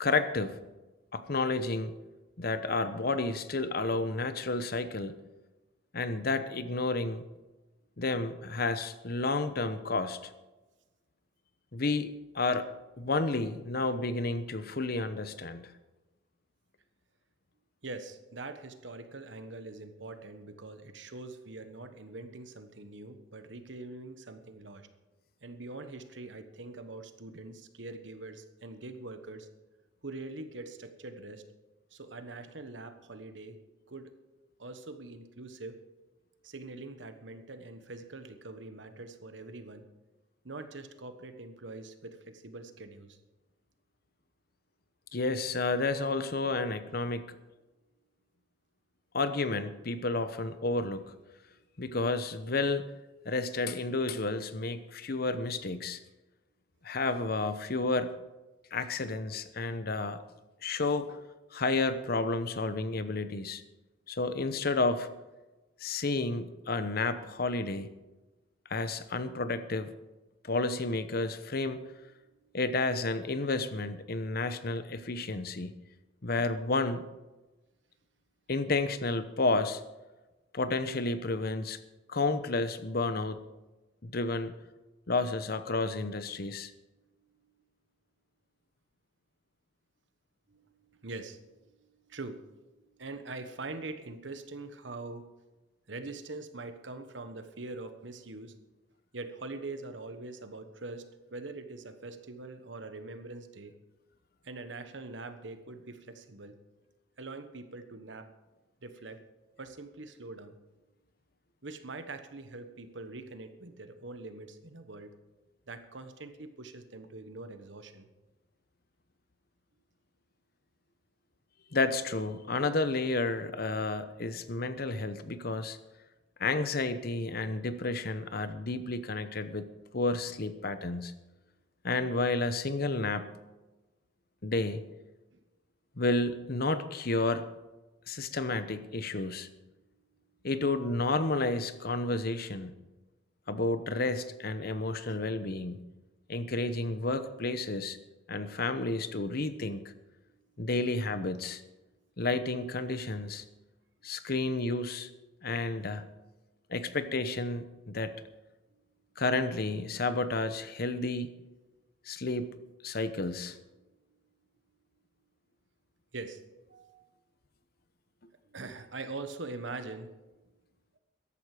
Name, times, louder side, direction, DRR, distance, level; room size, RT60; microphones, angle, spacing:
voice 1, 0.0-0.6 1.1-1.9 2.4-5.1 5.9-7.2 8.0-10.2 11.7-12.7 13.0-15.6 45.1-47.3 49.1-51.1 51.8-52.9 53.2-56.0 56.8-58.1 58.7-60.2 60.6-61.2 61.5-63.6 64.1-65.1 65.8-67.9 68.7-69.9 70.4-71.8 72.5-75.8 76.2-77.0 78.5-79.8 80.5-81.8 82.1-83.4 84.0-84.5 85.1-86.7 121.7-125.8 126.4-131.1 131.8-133.4 134.4-134.9 136.0-137.5 138.1-139.5 140.4-142.7 143.5-145.8 146.3-148.0 148.3-149.8 150.6-151.6 152.2-153.4 154.0-155.1 155.4-156.1 156.7-158.2 159.2-161.3 162.1-162.5 162.8-163.6, left 3 dB, 50° left, 11 dB, 0.9 m, -31 dB
voice 2, 17.8-24.9 25.4-29.5 30.0-31.4 31.9-33.6 33.9-34.1 34.6-35.8 36.4-39.9 40.4-43.2 72.4-72.5 90.5-95.3 95.9-98.5 99.1-101.0 101.3-103.7 104.4-106.6 107.2-108.3 108.8-109.2 109.6-110.6 111.6-115.1 115.7-118.1 135.3-135.4 166.1-166.4 166.7-167.1 168.5-170.1, right 3 dB, 70° right, 9 dB, 1.3 m, -43 dB
14.5 x 11.0 x 5.0 m, 1.1 s
head